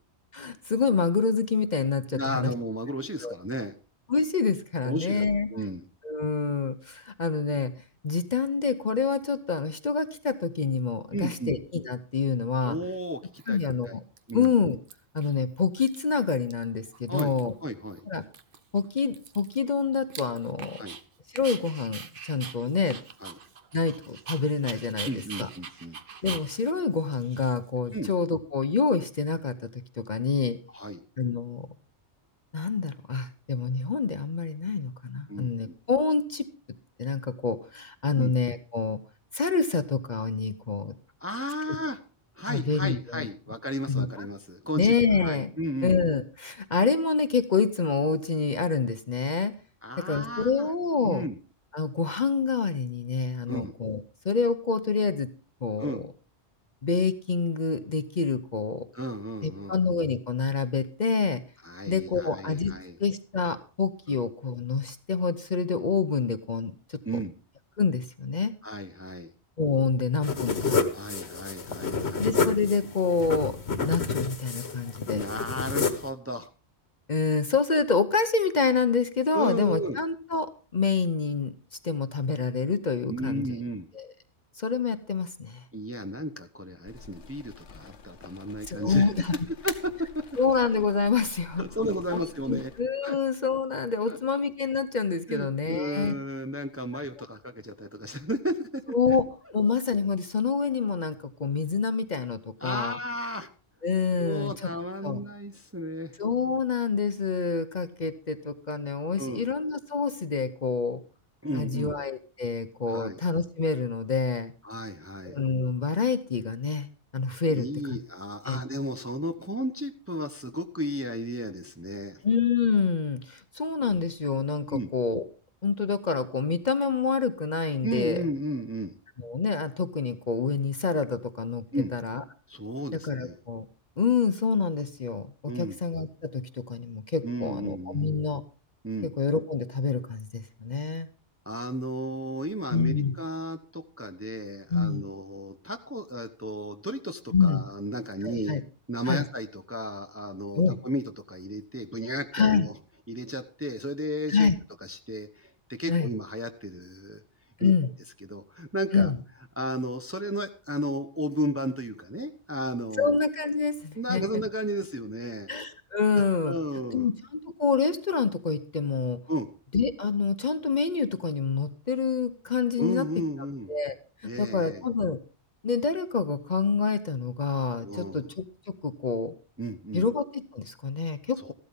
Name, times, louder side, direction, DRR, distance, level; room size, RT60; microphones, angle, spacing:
voice 1, 0.3-2.5 3.2-3.3 4.1-5.5 6.0-7.7 8.0-12.8 13.5-14.0 14.3-14.8 15.1-17.5 18.1-18.2 18.7-20.8 21.3-23.0 23.7-25.5 26.2-30.6 31.2-31.7 32.5-36.5 37.0-39.0 39.3-40.9 42.5-43.3 43.9-44.3 44.8-45.5 45.8-49.5 50.0-51.2 51.7-55.3 55.6-56.1 56.8-58.9 59.4-61.4 61.9-62.7 63.0-67.0 67.8-68.5 69.6-70.8 72.2-75.2 77.1-81.5 81.8-83.5 83.9-84.1 84.6-85.6 88.7-89.3 90.4-91.6 92.1-92.2 92.5-96.1 97.2-97.3 98.9-99.2 99.5-103.0 103.8-104.7 105.0-105.2 106.2-111.0 111.5-114.5 115.3-116.9 117.1-118.0 118.5-118.6 122.2-125.2 125.6-128.2 129.2-131.6 131.9-132.2 133.0-133.7 134.0-138.4 139.2-141.1 142.7-143.1 144.7-145.0 147.3-147.6 148.2-148.6 149.1-149.2 150.6-150.8 152.3-152.7 154.3-154.5 155.9-156.1 157.6-157.9 158.9-159.2 163.0-164.2 165.5-166.5 166.9-167.1 167.6-169.2 169.7-173.1 173.7-173.9 174.2-175.2 175.6-179.3 179.9-181.5, left 5 dB, 45° left, 11 dB, 0.8 m, -27 dB
voice 2, 2.1-3.7 4.8-5.2 5.5-5.8 11.1-11.6 12.6-13.6 13.9-14.0 14.3-14.5 17.1-17.3 17.6-18.0 20.8-21.0 23.2-23.4 25.0-26.0 27.9-28.1 30.7-31.0 35.3-35.7 38.2-38.3 41.2-42.0 42.4-44.9 45.2-46.0 49.8-50.7 51.0-51.4 53.5-53.7 55.8-56.0 58.9-59.7 61.6-63.0 64.1-64.2 67.0-67.3 68.6-69.3 70.9-72.2 75.1-76.5 79.3-80.0 83.1-83.9 85.7-89.1 89.6-89.7 91.6-92.7 93.0-93.2 94.1-94.2 95.3-98.8 102.6-103.5 104.1-106.1 109.2-109.5 111.4-111.9 112.9-113.2 114.6-115.4 117.5-122.2 124.7-124.9 127.8-128.9 131.7-131.9 132.5-133.4 135.5-135.8 137.2-138.2 138.8-139.1 141.5-148.6 148.9-152.7 153.1-154.5 154.9-155.5 155.8-157.2 157.6-157.7 158.2-159.1 159.6-163.2 164.0-165.5 166.4-167.1 169.3-169.5 172.8-173.7 174.2-174.8 177.8-178.3 179.6-180.0 181.4-181.5, equal, 15° right, 7 dB, 0.7 m, -33 dB
Dog, 12.6-12.7 13.4-13.8 14.2-14.9 15.2-15.3 15.6-16.6 16.9-17.6 17.9-18.0 18.3-21.0 21.4-28.0, right 6 dB, 55° right, 1.1 m, -42 dB
sound 1, 70.2-76.1, left 4 dB, 70° left, 1.6 m, -29 dB
sound 2, 86.9-92.8, left 5 dB, 85° left, 1.4 m, -45 dB
14.5 x 12.0 x 3.6 m, 0.37 s
omnidirectional pair, 1.2 m